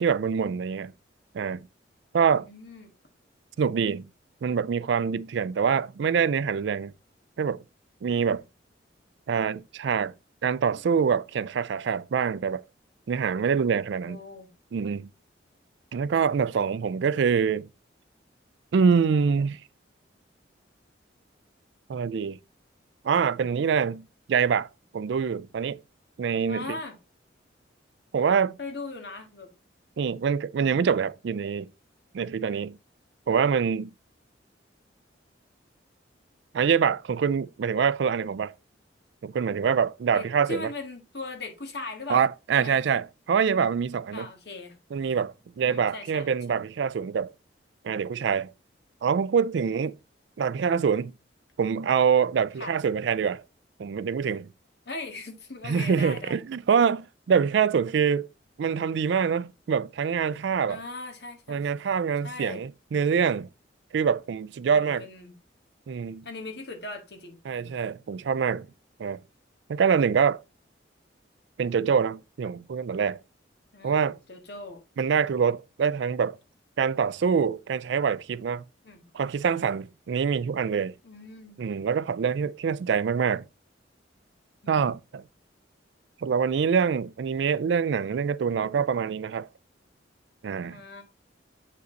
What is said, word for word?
ที่แบบหม่นๆอะไรเงี้ยอ่าก็อืมสนุกดีมันแบบมีความดิบเถื่อนแต่ว่าไม่ได้เนื้อหารุนแรงนะก็แบบมีแบบอ่าฉากการต่อสู้แบบแขนขาขาขาดบ้างแต่แบบเนื้อหาไม่ได้รุนแรงขนาดนั้นโอ้อืมๆแล้วก็อันดับสองของผมก็คืออืมอะไรดีอ่าเป็นนี้นะยายบะผมดูอยู่ตอนนี้ใน อ่า Netflix ผมว่า ไปดูอยู่นะแบบนี่มันมันยังไม่จบเลยครับอยู่ใน Netflix ตอนนี้ผมว่ามันอ่ะเย่บะของคุณหมายถึงว่าคนละอันของผมปะของคุณหมายถึงว่าแบบดาบเด็กพิฆาตอสูรปะที่มันเป็นตัวเด็กผู้ชายหรือเปอ๋อล่าอ่าใช่ใช่เพราะว่าเย่บะมันมีสองอันเนอะอ่าโอเคมันมีแบบเย่บะใช่ใช่ที่มันเป็นดาบพิฆาตอสูรกับอ่าเด็กผู้ชายอ๋อพอพูดถึงดาบพิฆาตอสูรผมเอาดาบพิฆาตอสูรค่ะมาแทนดีกว่าผมนึกไม่ถึง เฮ้ยโอเคได้ได้ เพราะว่าดาบพิฆาตอสูรคือมันทำดีมากเนอะแบบทั้งงานภาพอ่าอะใช่ใช่งานภาพงานใช่เสียงเนื้อเรื่องคือแบบผมสุดยอดมากโอ้เป็นอืมอนิเมะที่สุดยอดจริงใช่ใช่ผมชอบมากอ่าแล้วก็อันดับหนึ่งก็เป็นโจโจ้เนอะที่ผมพูดกันตอนแรกๆอ่าเพราะว่าโจโจ้มันได้ทุกรสได้ทั้งแบบการต่อสู้การใช้ไหวพริบเนาะอืมความคิดสร้างสรรค์อันนี้มีทุกอันเลยอืมอืมแล้วก็พล็อตเรื่องที่ที่น่าสนใจมากๆก็สำหรับวันนี้เรื่องอนิเมะเรื่องหนังเรื่องการ์ตูนเราก็ประมาณนี้นะครับอ่าอ่า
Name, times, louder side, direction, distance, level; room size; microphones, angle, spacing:
voice 1, 0.0-0.9 1.3-1.7 2.1-2.5 3.6-4.1 4.4-6.9 7.4-7.6 8.0-8.4 9.3-10.1 10.4-12.6 13.1-14.2 14.7-15.1 15.9-17.7 18.7-19.6 21.9-22.4 23.0-24.7 24.9-25.8 26.2-26.8 28.1-28.5 30.0-31.7 32.1-32.8 33.3-33.9 36.5-38.5 39.2-40.7 42.1-44.3 44.9-47.3 47.8-48.5 49.0-49.9 50.4-51.1 51.6-53.4 53.8-54.5 55.6-58.3 58.6-60.8 61.5-63.5 63.9-65.1 65.9-66.3 67.5-68.7 69.0-69.2 69.7-70.4 71.6-73.2 73.8-74.2 75.0-76.4 76.8-78.6 79.1-80.9 81.6-83.5 84.7-85.2 86.2-89.5 90.4-90.8, right 6 dB, 70° right, 0.3 m, -25 dB
voice 2, 2.3-2.9 14.0-14.5 26.5-27.0 28.6-29.5 40.1-42.2 42.5-42.8 44.1-44.7 45.6-46.6 49.6-49.8 52.6-52.7 54.8-56.4 60.7-61.6 62.2-62.6 64.7-65.3 66.2-67.7 73.7-74.8 78.8-79.0 81.0-81.6 84.6-84.9 90.7-91.0, left 3 dB, 60° left, 1.8 m, -39 dB
8.0 x 5.3 x 3.9 m
head